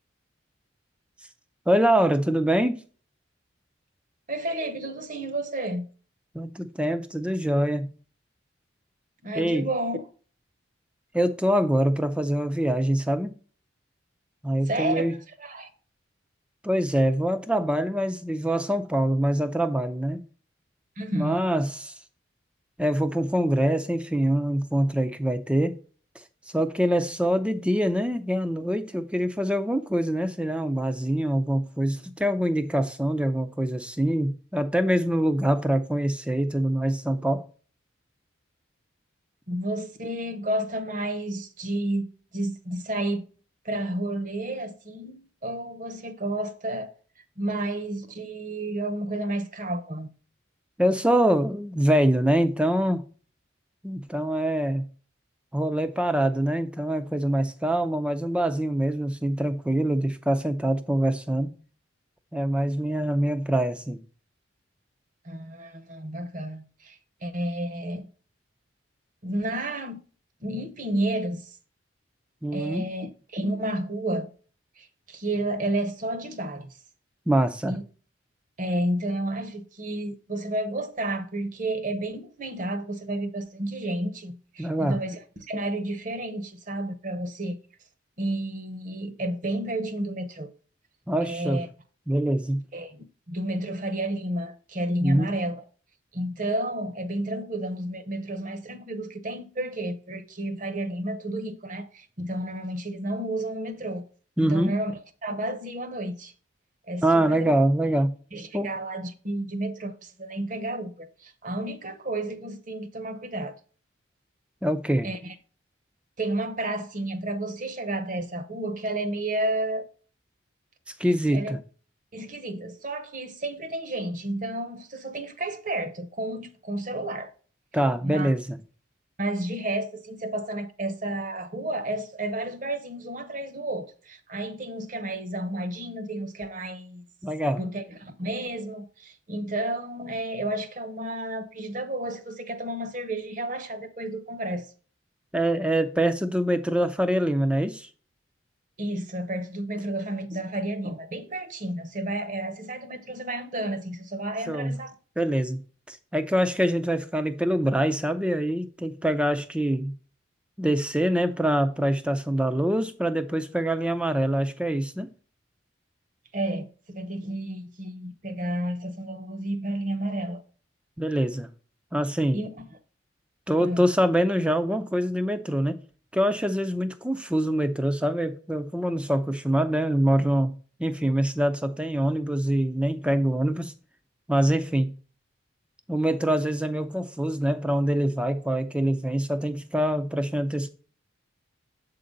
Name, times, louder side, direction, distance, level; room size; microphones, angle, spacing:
voice 1, 1.7-2.8 6.3-7.9 9.4-9.6 11.1-13.3 14.4-15.1 16.6-20.3 21.1-21.9 22.8-25.8 26.5-37.5 50.8-53.0 53.8-54.9 55.5-61.5 62.3-64.0 72.4-72.8 77.3-77.8 84.6-85.0 91.1-91.6 92.1-92.6 95.0-95.3 104.4-104.7 107.0-108.1 108.5-108.7 114.6-115.1 121.0-121.6 127.7-128.6 137.2-137.6 145.3-147.9 154.5-154.7 155.2-155.6 155.9-159.9 160.6-165.1 171.0-171.5 171.9-172.4 173.5-175.8 176.1-180.5 180.8-183.7 184.3-184.9 185.9-190.7, right 1 dB, 5° right, 0.5 m, -24 dB
voice 2, 4.3-5.9 9.2-10.0 14.7-15.0 15.4-15.7 21.0-21.4 39.5-43.2 43.6-46.9 47.4-50.1 65.2-68.1 69.2-70.0 70.4-71.6 72.5-74.3 74.8-76.7 77.7-77.8 78.6-87.6 88.2-90.5 91.2-91.7 92.7-95.6 96.1-104.0 104.4-104.9 105.2-106.3 106.9-107.5 108.3-113.6 115.0-115.3 116.2-119.9 121.3-121.6 122.1-127.3 128.0-128.3 129.2-137.0 137.6-144.7 148.8-154.9 166.3-170.4 172.3-172.5 173.6-173.9, right 1 dB, 40° right, 0.9 m, -31 dB
7.7 x 3.9 x 5.2 m
head